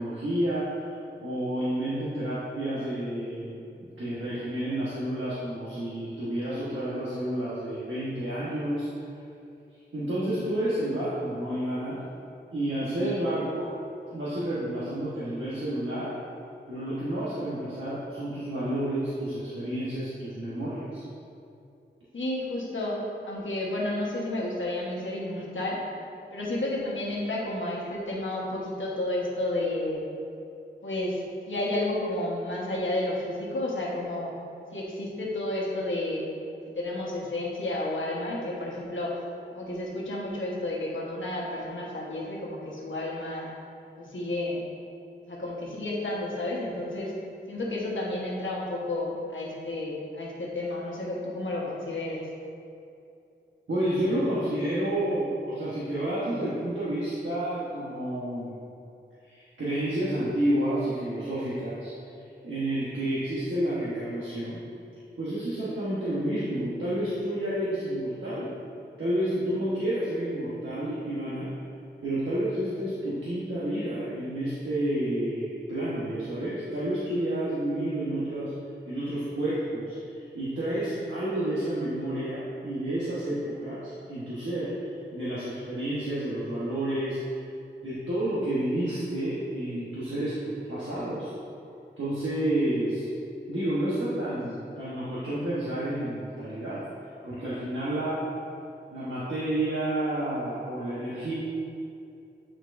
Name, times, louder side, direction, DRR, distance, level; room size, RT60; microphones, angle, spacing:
voice 1, 0.0-8.9 9.9-12.0 12.5-13.7 14.1-16.1 16.7-21.0 53.7-58.6 59.2-61.9 62.4-64.6 65.2-68.5 69.0-71.5 72.0-78.5 78.9-87.4 87.8-90.4 90.7-91.3 92.0-93.1 93.5-96.8 97.2-98.3 98.9-101.3, right 1 dB, 85° right, -10 dB, 1.2 m, -30 dB
voice 2, 22.1-25.8 26.3-30.0 30.8-31.2 31.5-34.3 34.7-36.3 36.7-39.1 39.5-43.5 44.0-44.6 45.2-47.1 47.5-52.2, left 1 dB, 85° left, -4 dB, 1.2 m, -31 dB
8.7 x 4.5 x 2.6 m, 2.6 s
wide cardioid pair, 75°, 19 cm